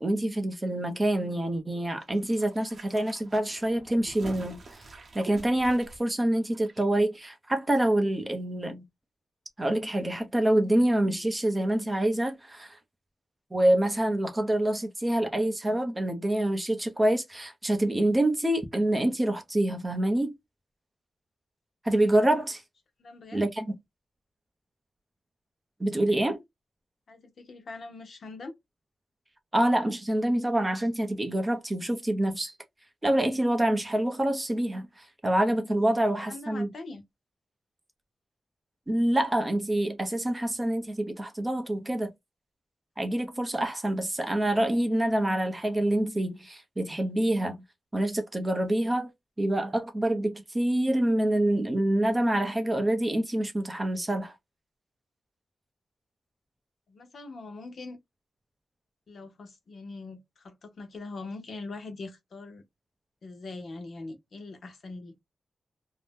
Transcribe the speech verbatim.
وانتي في في المكان، يعني انتي ذات نفسك هتلاقي نفسك بعد شوية بتمشي منه. لكن التانية عندك فرصة ان انتي تتطوري، حتى لو ال... ال... هقولك حاجة، حتى لو الدنيا ما مشيتش زي ما انتي عايزة، ومثلا لا قدر الله سبتيها لأي سبب ان الدنيا ما مشيتش كويس، مش هتبقي ندمتي ان انتي رحتيها، فاهماني؟ هتبقي جربتي. ده بجد. لكن بتقولي ايه؟ هل تفتكري فعلا مش هندم؟ اه لا، مش هتندمي طبعا، عشان انتي هتبقي جربتي وشفتي بنفسك. لو لقيتي الوضع مش حلو خلاص سيبيها. لو عجبك الوضع وحاسه هندم على ان التانية. لا، انتي اساسا حاسه ان انتي هتبقي تحت ضغط وكده، هيجيلك فرصه احسن. بس انا رايي الندم على الحاجه اللي انتي بتحبيها ونفسك تجربيها بيبقى اكبر بكتير من ال- من الندم على حاجه اوريدي انتي مش متحمسه لها. مثلا هو ممكن لو فص يعني خططنا كده، هو ممكن الواحد يختار ازاي؟ يعني يعني ايه الأحسن ليه؟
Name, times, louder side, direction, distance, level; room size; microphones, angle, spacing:
voice 1, 0.0-4.8 5.1-8.8 9.6-12.8 13.5-20.3 21.8-22.6 23.3-23.7 25.8-26.4 29.5-32.5 33.0-36.7 38.9-42.1 43.0-47.6 47.9-49.1 49.4-54.3, right 1 dB, 15° right, 0.6 m, -26 dB
sound 1, 2.0-6.8 7.1-7.2, right 2 dB, 50° right, 0.8 m, -47 dB
voice 2, 23.0-23.4 27.1-28.5 36.0-37.0 56.9-58.0 59.1-62.6 63.2-65.2, left 3 dB, 60° left, 0.7 m, -42 dB
2.6 x 2.0 x 3.4 m
wide cardioid pair, 170°, 0 cm